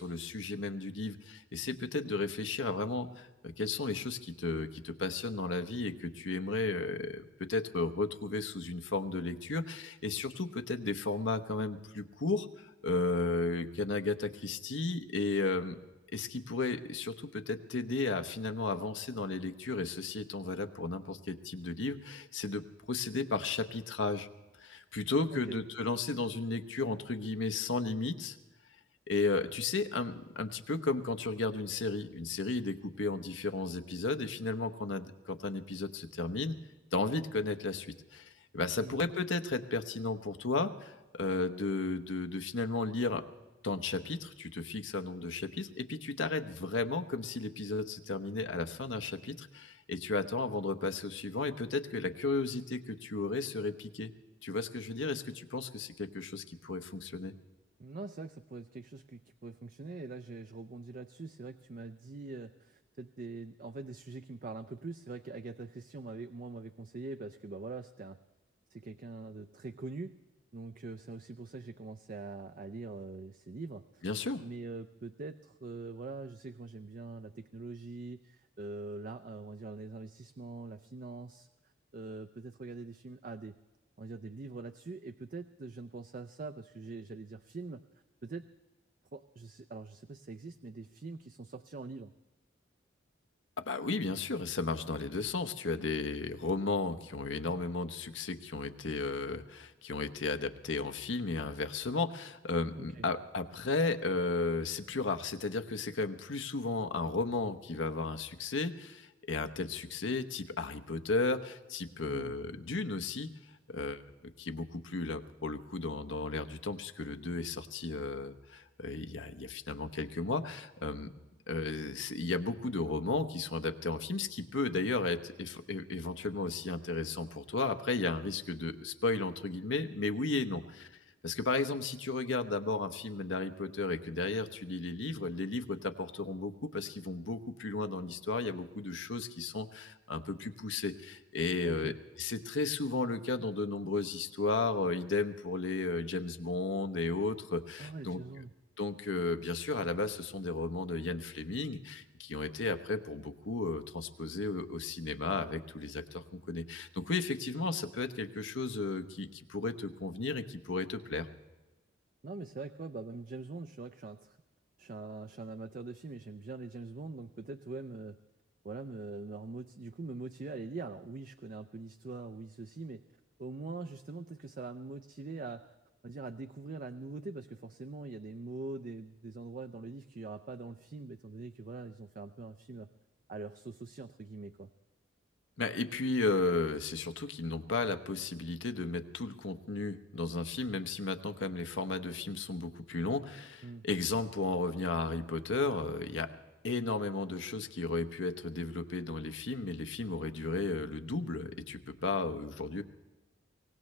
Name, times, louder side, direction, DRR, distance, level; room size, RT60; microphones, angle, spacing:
voice 1, 0.0-15.8 16.1-24.3 24.6-28.4 29.1-36.6 36.9-43.2 43.6-54.1 54.4-57.3 74.0-74.4 93.6-113.3 113.7-114.0 114.4-121.1 121.5-130.9 131.2-141.9 142.2-148.2 148.8-161.3 185.6-196.3 196.6-202.8, left 3 dB, 90° left, 8 dB, 0.9 m, -34 dB
voice 2, 25.3-25.6 38.8-39.0 57.8-68.2 68.7-70.1 70.5-74.0 74.4-83.5 84.0-87.8 88.2-88.5 89.1-92.1 102.8-103.1 112.1-112.4 141.6-142.0 147.8-148.5 162.2-164.4 164.8-168.2 168.6-173.0 173.4-175.8 176.0-182.9 183.3-184.7 193.6-193.9, right 3 dB, 45° right, 9 dB, 0.5 m, -43 dB
23.5 x 18.5 x 3.2 m, 1.1 s
head